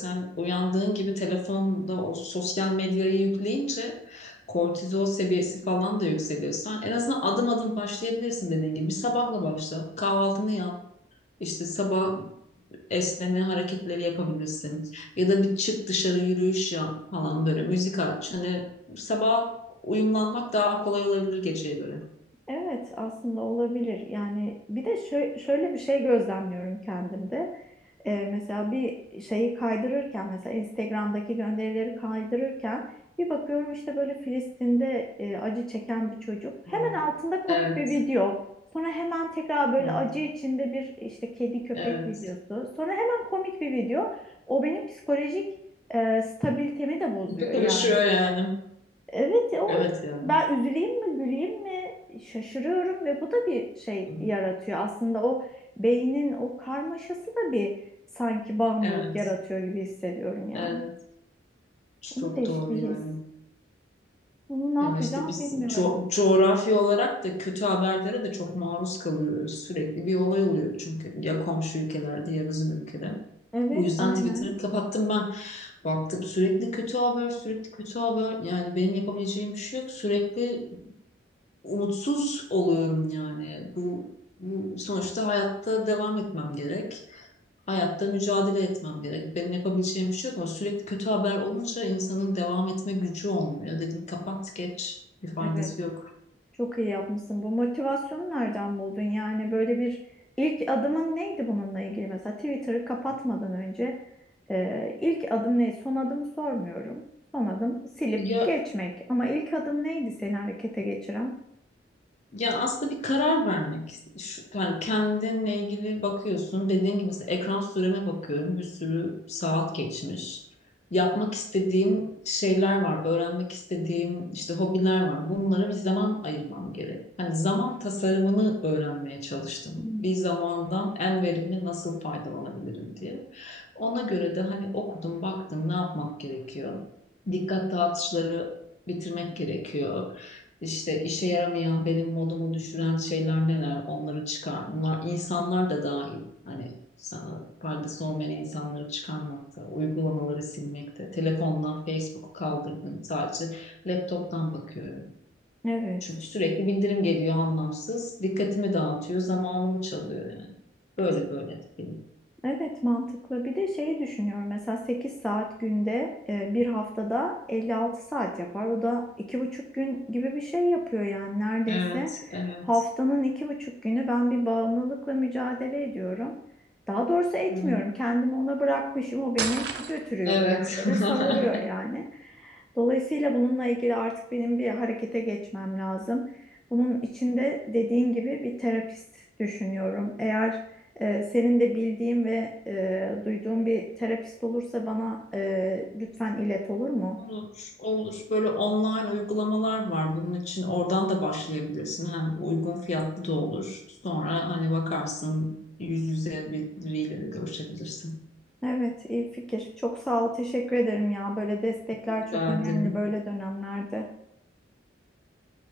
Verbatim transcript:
Sen uyandığın gibi telefonda o sosyal medyayı yükleyince kortizol seviyesi falan da yükseliyor. Sen en azından adım adım başlayabilirsin dediğin gibi. Bir sabahla başla. Kahvaltını yap. İşte sabah esneme hareketleri yapabilirsin. Ya da bir çık dışarı yürüyüş yap falan böyle müzik aç. Hani sabah uyumlanmak daha kolay olabilir geceye göre. Evet, aslında olabilir. Yani bir de şö- şöyle bir şey gözlemliyorum kendimde. Ee, mesela bir şeyi kaydırırken, mesela Instagram'daki gönderileri kaydırırken bir bakıyorum işte böyle Filistin'de e, acı çeken bir çocuk. Hemen altında komik bir Evet. video. Sonra hemen tekrar böyle acı Evet. içinde bir işte kedi köpek Evet. videosu. Sonra hemen komik bir video. O benim psikolojik e, stabilitemi de bozuyor yani. Kırışıyor yani. Evet, o Evet yani. ben üzüleyim mi, güleyim mi şaşırıyorum ve bu da bir Hı şey hı. yaratıyor. Aslında o beynin o karmaşası da bir sanki bağımlılık Evet. yaratıyor gibi hissediyorum yani. Evet. Ama Çok değişik doğru bir his. yani. Bunu ne Yani işte yapacağım biz bilmiyorum. co- coğrafya olarak da kötü haberlere de çok maruz kalıyoruz. Sürekli bir olay oluyor çünkü ya komşu ülkelerde ya bizim ülkede. Bu Evet, yüzden Twitter'ı aynen. kapattım ben. Baktım sürekli kötü haber, sürekli kötü haber. Yani benim yapabileceğim bir şey yok. Sürekli umutsuz oluyorum yani. Bu, bu sonuçta hayatta devam etmem gerek. Hayatta mücadele etmem gerek. Benim yapabileceğim bir şey yok ama sürekli kötü haber olunca insanın devam etme gücü olmuyor. Dedim kapat geç bir Evet. faydası yok. Çok iyi yapmışsın. Bu motivasyonu nereden buldun? Yani böyle bir ilk adımın neydi bununla ilgili? Mesela Twitter'ı kapatmadan önce e, ilk adım ne? Son adımı sormuyorum. Son adım silip Ya geçmek. Ama ilk adım neydi seni harekete geçiren? Ya aslında bir karar vermek. Şu, yani kendinle ilgili bakıyorsun. Dediğin gibi mesela ekran süreme bakıyorum. Bir sürü saat geçmiş. Yapmak istediğim şeyler var. Öğrenmek istediğim işte hobiler var. Bunlara bir zaman ayırmam gerek. Hani zaman tasarımını öğrenmeye çalıştım. Bir zamandan en verimli nasıl faydalanabilirim diye. Ona göre de hani okudum, baktım ne yapmak gerekiyor. Dikkat dağıtıcıları bitirmek gerekiyor. İşte işe yaramayan, benim modumu düşüren şeyler neler, onları çıkar. Bunlar insanlar da dahil. Hani sana faydası olmayan insanları çıkarmakta, uygulamaları silmekte. Telefondan Facebook'u kaldırdım. Sadece laptop'tan bakıyorum. Evet. Çünkü sürekli bildirim geliyor anlamsız. Dikkatimi dağıtıyor, zamanımı çalıyor yani. Böyle böyle benim. Evet, mantıklı. Bir de şeyi düşünüyorum. Mesela sekiz saat günde e, bir haftada elli altı saat yapar. O da iki buçuk gün gibi bir şey yapıyor yani neredeyse. Evet, evet. Haftanın iki buçuk günü ben bir bağımlılıkla mücadele ediyorum. Daha doğrusu Hı hı. etmiyorum. Kendimi ona bırakmışım. O beni götürüyor bir Evet. yerde, savuruyor yani. Dolayısıyla bununla ilgili artık benim bir harekete geçmem lazım. Bunun içinde dediğin gibi bir terapist düşünüyorum. Eğer e, senin de bildiğin ve e, duyduğun bir terapist olursa bana e, lütfen ilet, olur mu? Olur, olur. Böyle online uygulamalar var. Bunun için oradan da başlayabilirsin. Hem uygun fiyatlı da olur. Sonra hani bakarsın yüz yüze biriyle de görüşebilirsin. Evet, iyi fikir. Çok sağ ol, teşekkür ederim ya. Böyle destekler çok önemli Verdim. böyle dönemlerde.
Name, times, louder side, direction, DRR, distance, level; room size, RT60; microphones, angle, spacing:
voice 1, 0.0-10.8 11.4-12.3 12.9-19.5 19.8-22.0 36.7-37.0 37.5-37.8 39.8-40.1 41.7-42.2 47.3-48.5 49.7-50.3 54.1-54.3 58.8-59.3 60.5-60.9 62.0-63.2 64.8-73.2 73.7-80.8 81.6-84.1 84.4-87.3 87.7-96.1 108.2-108.5 112.3-120.4 120.9-136.8 137.3-138.5 138.9-146.7 147.0-152.1 152.3-155.1 156.0-160.5 161.0-162.0 171.7-172.7 177.5-177.8 180.2-181.6 197.2-208.2 212.3-212.9, left 1 dB, 40° left, 3 dB, 0.7 m, -28 dB
voice 2, 22.5-27.5 28.0-32.8 33.2-38.4 38.7-44.2 44.5-45.5 45.9-48.0 49.1-49.9 50.2-55.5 55.8-57.7 58.2-60.8 62.2-63.0 64.5-65.9 73.5-74.5 95.4-95.7 96.6-100.0 100.4-103.9 104.5-107.0 107.3-111.3 129.8-130.0 155.6-156.0 162.4-176.3 176.9-186.2 186.7-189.0 189.4-190.6 191.0-197.2 208.6-214.1, equal, 5° left, 0 dB, 0.3 m, -28 dB
sound 1, 179.4-180.3, right 6 dB, 65° right, 0.5 m, -32 dB
3.7 x 2.9 x 4.8 m, 0.75 s
head